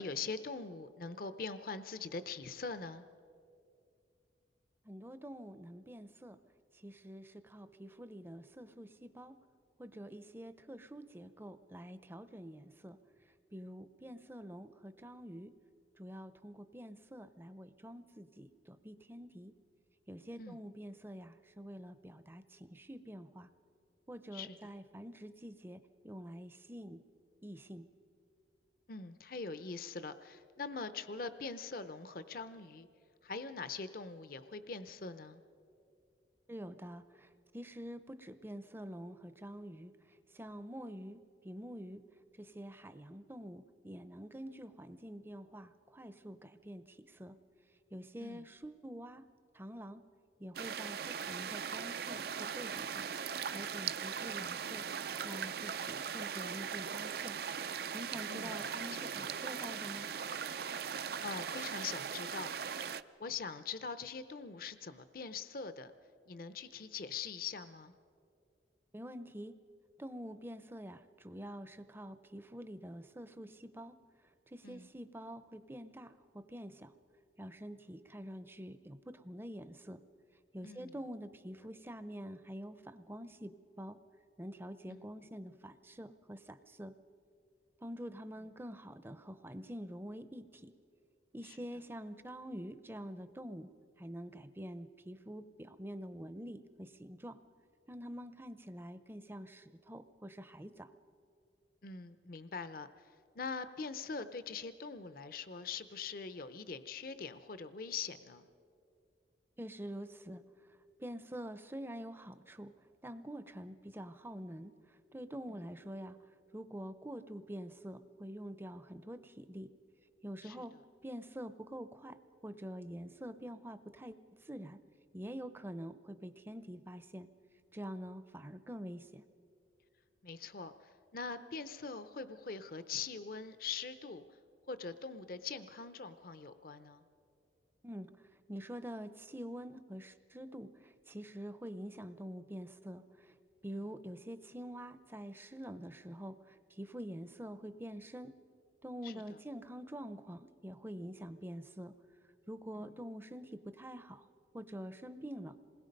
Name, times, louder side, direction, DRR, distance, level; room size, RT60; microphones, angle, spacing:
voice 1, 0.0-3.0 20.4-20.6 24.3-24.6 28.9-32.9 33.2-35.4 48.2-48.5 58.3-58.6 58.9-59.3 61.2-62.8 63.2-65.9 66.3-67.9 74.6-74.9 80.6-80.9 84.9-85.1 91.4-91.6 101.8-102.9 103.4-108.5 120.4-120.6 130.2-134.2 134.7-137.0 149.0-149.4, left 5 dB, 50° left, 12 dB, 0.6 m, -43 dB
voice 2, 4.9-6.4 6.7-9.4 9.8-13.0 13.5-15.5 16.0-19.5 20.1-23.5 24.1-27.0 27.4-27.9 36.5-39.9 40.3-42.0 42.4-47.4 47.9-49.2 49.5-50.0 50.4-53.1 53.5-54.9 55.2-57.4 57.9-60.1 68.9-69.5 70.0-74.0 74.5-76.9 77.4-80.0 80.5-84.0 84.4-86.9 87.8-90.7 91.3-93.7 94.0-97.4 97.9-100.9 109.6-110.4 111.0-112.7 113.0-114.7 115.1-116.2 116.5-119.7 120.2-120.7 121.0-122.2 122.4-124.8 125.1-127.3 127.7-129.2 137.8-138.1 138.5-143.3 143.6-148.3 148.8-151.9 152.5-154.3 154.5-155.5, equal, 10° right, 12 dB, 0.6 m, -47 dB
sound 1, 50.6-63.0, right 7 dB, 55° right, 0.5 m, -39 dB
27.0 x 20.5 x 5.3 m, 2.5 s
head